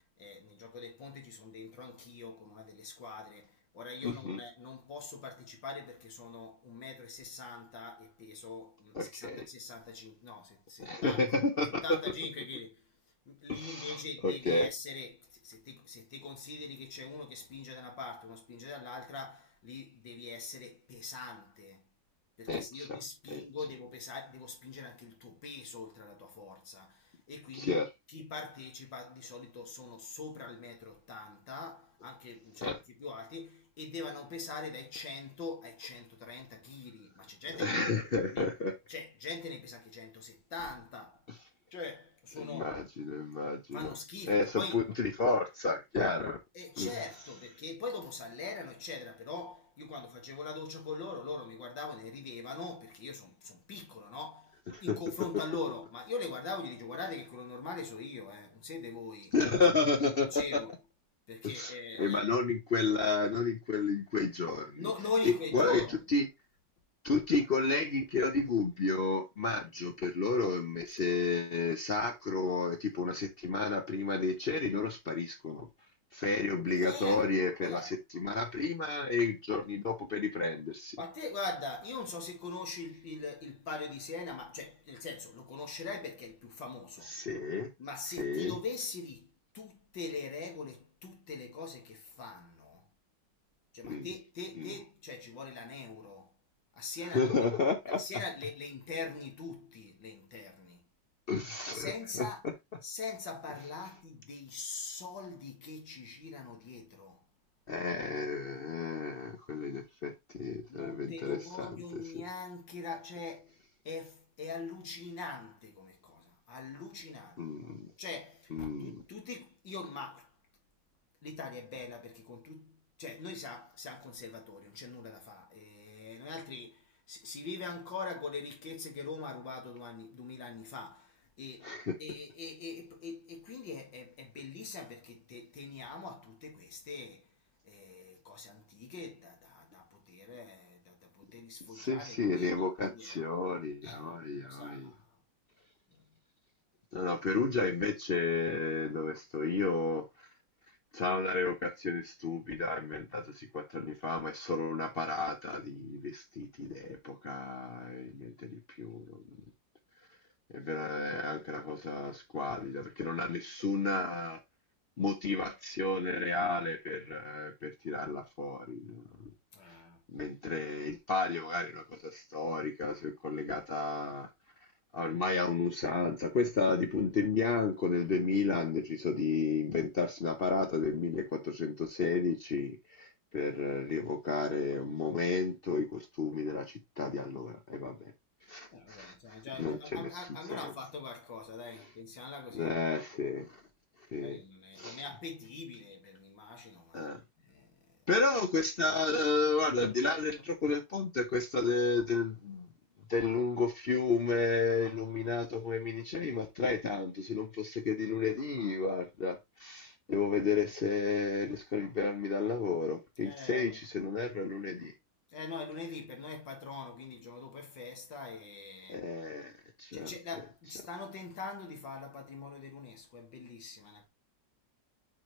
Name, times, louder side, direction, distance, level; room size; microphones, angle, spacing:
voice 1, 0.2-11.2 11.8-12.8 13.3-21.8 22.4-27.8 28.1-37.8 38.3-38.5 38.9-41.2 41.7-42.7 43.7-44.8 46.5-59.3 60.0-60.7 61.3-62.2 64.8-66.0 76.7-77.2 77.6-77.9 81.0-87.1 87.8-92.9 93.7-96.3 96.8-97.3 98.0-100.8 101.7-102.4 102.8-107.2 110.7-113.5 113.8-117.4 118.0-120.3 121.2-131.7 132.0-137.3 137.6-142.6 142.9-143.2 143.8-144.1 144.4-145.1 145.9-146.1 169.5-170.0 188.7-192.8 194.1-197.1 197.4-197.7 213.2-213.8 215.3-219.0 219.9-224.1, left 4 dB, 85° left, 2.4 m, -42 dB
voice 2, 4.0-4.4 8.9-9.5 10.8-11.8 13.5-14.0 14.2-14.7 22.5-22.9 23.3-23.4 27.5-27.9 32.6-32.8 37.5-38.7 42.4-43.9 44.3-46.4 46.8-46.9 54.7-55.0 59.3-60.4 61.4-64.9 65.2-65.8 66.1-66.3 67.0-75.7 76.1-81.0 87.0-87.7 88.2-88.6 93.8-94.1 94.6-94.7 97.1-98.0 101.3-102.3 107.7-111.7 112.1-112.2 117.4-117.9 118.5-119.0 131.6-132.0 141.7-144.9 146.9-150.0 150.9-159.2 160.5-164.4 165.0-169.0 169.7-169.8 170.1-174.3 174.9-188.1 188.5-190.7 192.5-193.6 194.1-194.4 194.8-195.0 196.9-197.2 198.1-202.7 203.1-214.9 218.9-219.5 219.8-220.1, left 4 dB, 60° left, 0.6 m, -32 dB
7.3 x 4.8 x 3.0 m
omnidirectional pair, 2.0 m